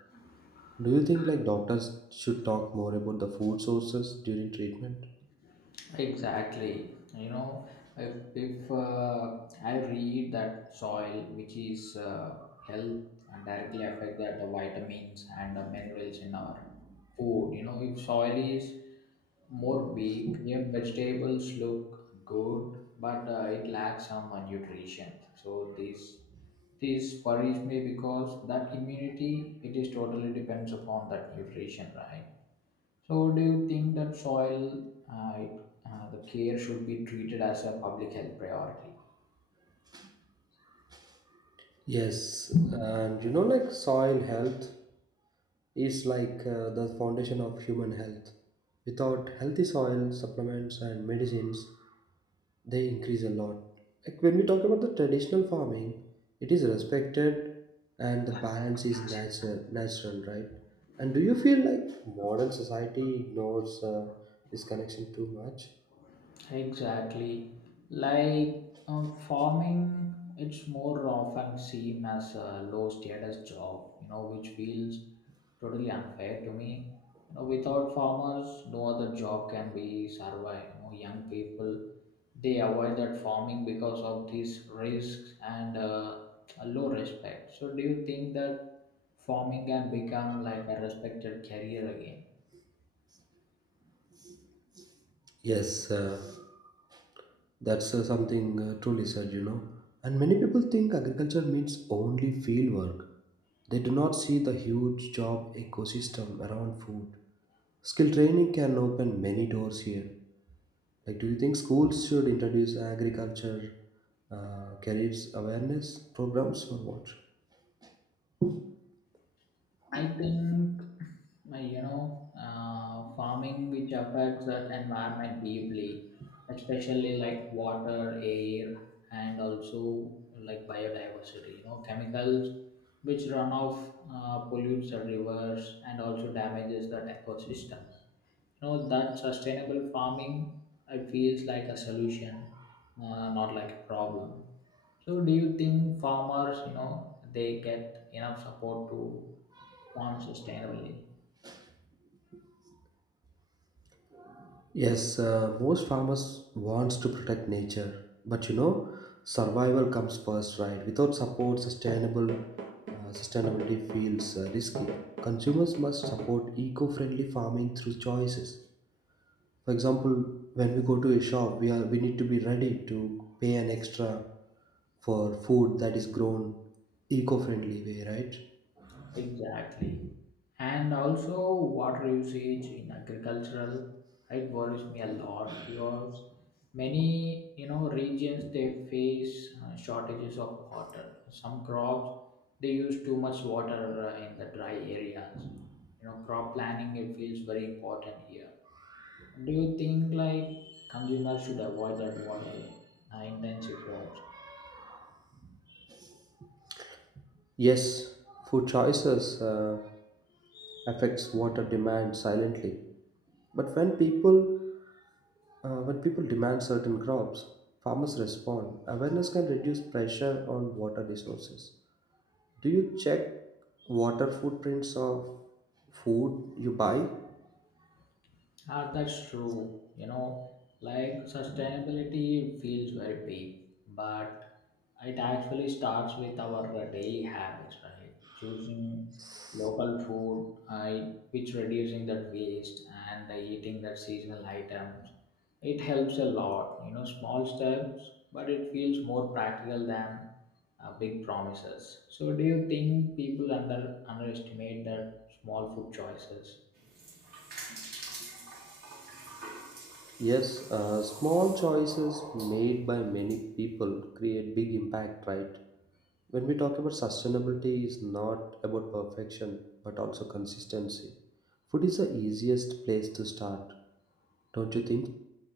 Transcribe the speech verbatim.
Do you think like doctors should talk more about the food sources during treatment? Exactly. You know, if if uh, I read that soil, which is uh, health and directly affect that the vitamins and the minerals in our food. You know, if soil is more weak, even vegetables look good, but uh, it lacks some uh, nutrition. So this this worries me because that immunity it is totally depends upon that nutrition, right? So, do you think that soil, uh, it, uh, the care should be treated as a public health priority? Yes, and you know, like soil health is like uh, the foundation of human health. Without healthy soil, supplements, and medicines, they increase a lot. Like when we talk about the traditional farming, it is respected and the balance is natural, natural, right? And do you feel like modern society ignores uh, this connection too much? Exactly. Like um, farming, it's more often seen as a low status job, you know, which feels totally unfair to me. You know, without farmers, no other job can be survive. You know, young people they avoid that farming because of these risks and uh, a low respect. So, do you think that farming can become like a respected career again? Yes, uh, that's uh, something uh, truly said, you know. And many people think agriculture means only field work. They do not see the huge job ecosystem around food. Skill training can open many doors here. Like, do you think schools should introduce agriculture uh, careers awareness programs or what? I think, uh, you know, uh, farming which affects that environment deeply, especially like water, air, and also like biodiversity. You know, chemicals which run off uh, pollutes the rivers and also damages that ecosystem. You know, that sustainable farming, it feels like a solution, uh, not like a problem. So, do you think farmers, you know, they get enough support to farm sustainably? Yes, uh, most farmers wants to protect nature, but you know, survival comes first, right? Without support, sustainable uh, sustainability feels uh, risky. Consumers must support eco-friendly farming through choices. For example, when we go to a shop, we are we need to be ready to pay an extra for food that is grown eco-friendly way, right? Exactly. And also, water usage in agricultural, it worries me a lot because many, you know, regions they face uh, shortages of water. Some crops they use too much water uh, in the dry areas. You know, crop planning it feels very important here. Do you think like consumers should avoid that water uh, intensive crops? Yes, food choices uh, affects water demand silently. But when people uh, when people demand certain crops, farmers respond. Awareness can reduce pressure on water resources. Do you check water footprints of food you buy? Ah, that's true. You know, like sustainability feels very big, but it actually starts with our uh, daily habits, right? Choosing local food, uh, which reducing that waste and uh, eating that seasonal items. It helps a lot. You know, small steps, but it feels more practical than uh, big promises. So, do you think people under underestimate that small food choices? Yes, uh, small choices made by many people create big impact, right? When we talk about sustainability, is not about perfection but also consistency. Food is the easiest place to start, don't you think?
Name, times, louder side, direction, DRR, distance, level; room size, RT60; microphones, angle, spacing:
voice 1, 0.1-0.9 1.1-1.3 5.4-16.6 17.2-18.8 19.5-21.9 22.1-22.7 23.0-25.1 25.4-26.2 26.8-32.3 33.1-35.5 35.8-38.9 42.5-42.8 58.3-58.4 58.9-59.2 60.9-61.1 64.5-64.7 66.0-68.6 68.9-75.0 75.6-76.9 77.3-81.9 82.3-88.6 89.3-92.2 119.9-121.1 121.4-126.0 126.5-128.8 129.1-132.5 133.0-137.9 138.6-140.5 140.9-142.5 143.0-144.5 145.1-147.8 148.1-149.3 149.9-151.0 179.1-180.0 180.6-183.9 184.3-186.2 186.7-192.1 192.6-195.4 196.0-198.5 199.3-202.8 203.1-204.2 210.5-211.0 228.7-230.5 230.8-233.5 233.9-234.5 235.0-239.0 239.5-244.9 245.6-250.3 250.8-255.1 255.4-256.6, left 5 dB, 50° left, 6 dB, 0.5 m, -34 dB
voice 2, 0.8-5.1 12.6-12.7 16.4-16.5 20.3-20.4 39.9-40.1 40.9-41.1 41.9-42.5 42.8-44.7 45.8-48.2 48.9-51.7 52.7-53.6 54.0-56.0 56.4-57.5 58.0-60.5 61.0-64.1 64.5-65.7 81.1-81.2 94.2-94.4 94.8-94.9 95.4-96.4 96.9-97.0 97.6-99.7 100.0-103.0 103.7-107.1 107.8-110.1 111.1-113.7 114.3-117.2 117.8-117.9 118.4-118.6 119.9-120.0 137.5-137.6 142.6-142.7 149.6-150.1 151.4-151.7 154.1-162.4 162.9-164.9 165.2-168.5 169.7-174.2 175.0-176.5 177.1-178.4 178.8-179.2 179.8-180.1 185.1-185.8 188.4-188.5 195.3-195.7 198.7-199.3 202.4-202.7 203.2-203.3 203.6-205.1 205.7-206.1 206.7-207.0 207.6-209.9 210.9-212.8 213.5-214.8 215.6-217.5 217.9-221.7 222.6-223.3 223.8-225.3 225.9-227.3 231.5-231.6 238.2-238.6 239.2-239.6 260.2-265.5 266.3-269.6 269.8-271.1 271.7-273.7 274.5-275.1, right 3 dB, 20° right, 6 dB, 0.3 m, -30 dB
sound 1, 161.4-161.6 161.9-166.3, right 4 dB, 70° right, 0.8 m, -38 dB
sound 2, 256.8-263.4, right 2 dB, 55° right, 1.2 m, -45 dB
5.4 x 2.1 x 3.6 m, 0.84 s
cardioid pair, 90°, 20 cm